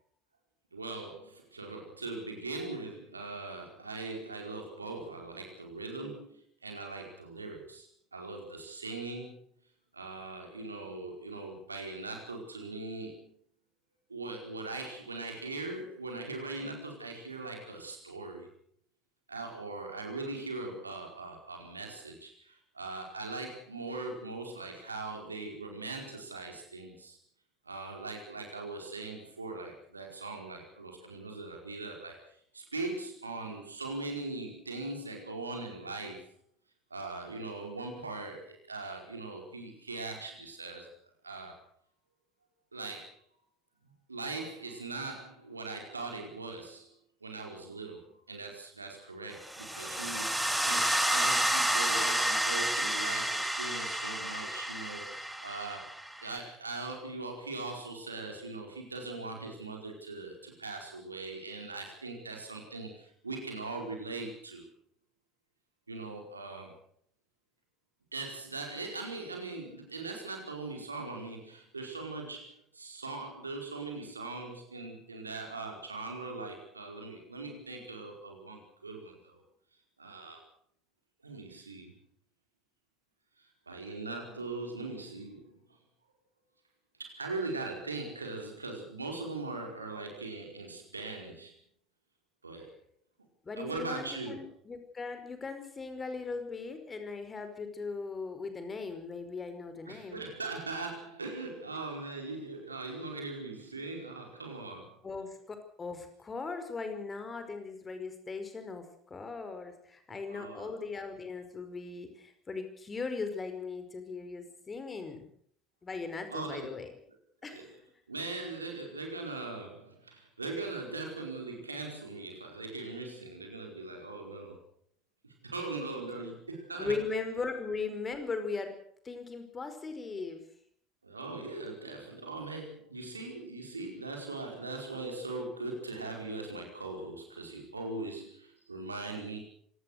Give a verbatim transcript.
Well, to, to begin with, uh, I I love both. I like the rhythm and I like the lyrics. I love the singing. Uh, you know, you know, vallenato to me, what what I when I hear when I hear vallenato, I hear like a story, uh, or I really hear a, a, a message. Uh, I like more most like how they romanticize things. Uh, like like I was saying before, like that song, like Los Caminos de la Vida, like speaks on so many things that go on in life. Uh, you know, one part, uh, you know, he, he actually says, uh, like life is not what I thought it was when I was little, and that's that's correct. Because you, you, young people get involved in life, experience so much, you know. Uh, I, I, you know, he also says, you know, he doesn't want his mother to, to pass away, and I think that's something we can all relate to. You know, uh, that's that. It, I mean, I mean, and that's not the only song. I mean, there's so much song. There's so many songs in in that uh, genre. Like, uh, let me let me think of, of one good one though. Uh, let me see. Vallenatos. Let me see. I really gotta think because because most of them are, are like in, in Spanish. But But uh, if what you want, about you can you? you can you can sing a little bit, and I help you to with the name. Maybe I know the name. Oh man, you, uh, you gonna hear me sing? Oh, come on. Of co- of course, why not in this radio station? Of course, I know all the Uh, audience will be very curious, like me, to hear you singing vallenatos. By the oh, way, man, they, they're gonna they're gonna definitely cancel me if I, they hear me sing. They're gonna be like, oh no, oh no, girl. remember, remember, we are thinking positive. Oh yeah, definitely. Oh man, you see, you see, that's why that's why it's so good to have you as my co-host because you always remind me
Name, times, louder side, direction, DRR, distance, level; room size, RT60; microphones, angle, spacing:
voice 1, 0.7-9.4 9.9-13.3 14.1-18.5 19.3-27.2 27.6-36.3 36.9-40.9 41.2-41.6 42.7-43.1 43.8-46.9 47.2-48.0 48.3-55.9 56.2-64.7 65.9-66.7 68.1-79.4 80.0-80.4 81.2-81.9 83.4-85.6 87.0-91.5 92.4-92.7 93.5-94.4 99.9-105.0 110.3-110.7 116.3-116.8 117.4-117.8 118.1-124.6 125.2-127.0 131.0-139.4, right 3 dB, 85° right, 3 dB, 4.8 m, -40 dB
sound 1, 49.4-56.3, right 1 dB, 5° right, 4.3 m, -30 dB
voice 2, 93.4-100.3 105.0-108.8 109.1-115.3 115.8-116.9 117.4-117.7 126.8-128.8 129.0-130.4, left 4 dB, 25° left, 8 dB, 5.1 m, -38 dB
26.5 x 18.5 x 6.7 m, 0.64 s
figure-of-eight pair, 60°, 0 cm